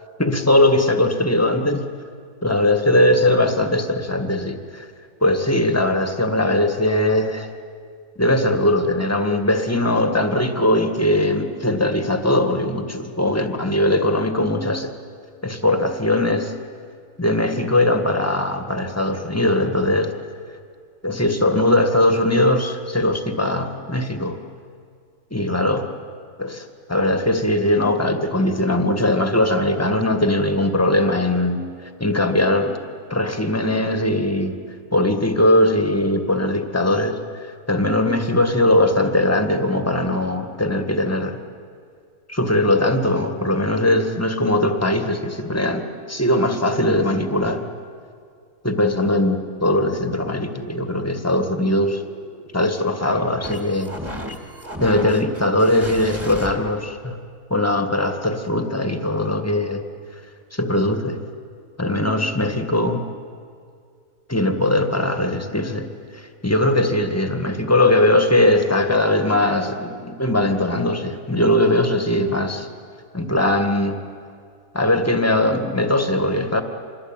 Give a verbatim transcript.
todo lo que se ha construido antes, la verdad es que debe ser bastante estresante, sí. Pues sí, la verdad es que, hombre, a ver, es que debe ser duro tener a un vecino tan rico y que centraliza todo, porque muchos, supongo que a nivel económico muchas exportaciones de México irán para, para Estados Unidos, entonces si estornuda a Estados Unidos se constipa México. Y claro, pues la verdad es que sí, sí, no, te condiciona mucho. Además que los americanos no han tenido ningún problema en, en cambiar regímenes y políticos y poner dictadores. Al menos México ha sido lo bastante grande como para no tener que tener sufrirlo tanto. Por lo menos es, no es como otros países que siempre han sido más fáciles de manipular. Estoy pensando en todos los de Centroamérica, que yo creo que Estados Unidos está destrozado, así de, de meter dictadores y de explotarlos con la, para hacer fruta y todo lo que se produce. Al menos México tiene poder para resistirse. Y yo creo que sí, sí, en México lo que veo es que está cada vez más envalentonándose. Yo lo que veo es así, más en plan, a ver quién me, me tose, porque claro,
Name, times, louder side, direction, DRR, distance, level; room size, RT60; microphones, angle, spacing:
voice 1, 0.2-1.8 2.4-4.9 5.2-7.5 8.2-14.9 15.4-16.5 17.2-20.1 21.0-24.4 25.3-25.9 26.4-31.6 32.0-32.8 33.1-34.6 34.9-37.2 37.7-41.4 42.3-47.6 48.6-52.0 52.5-53.9 54.8-57.2 57.5-59.8 60.5-61.2 61.8-63.1 64.3-65.9 66.4-72.7 73.1-74.0 74.7-76.6, left 1 dB, 10° left, 6 dB, 1.7 m, -20 dB
sound 1, 50.6-56.5, equal, 10° right, 2.1 m, -35 dB
26.0 x 21.5 x 9.1 m, 2.2 s
omnidirectional pair, 1.7 m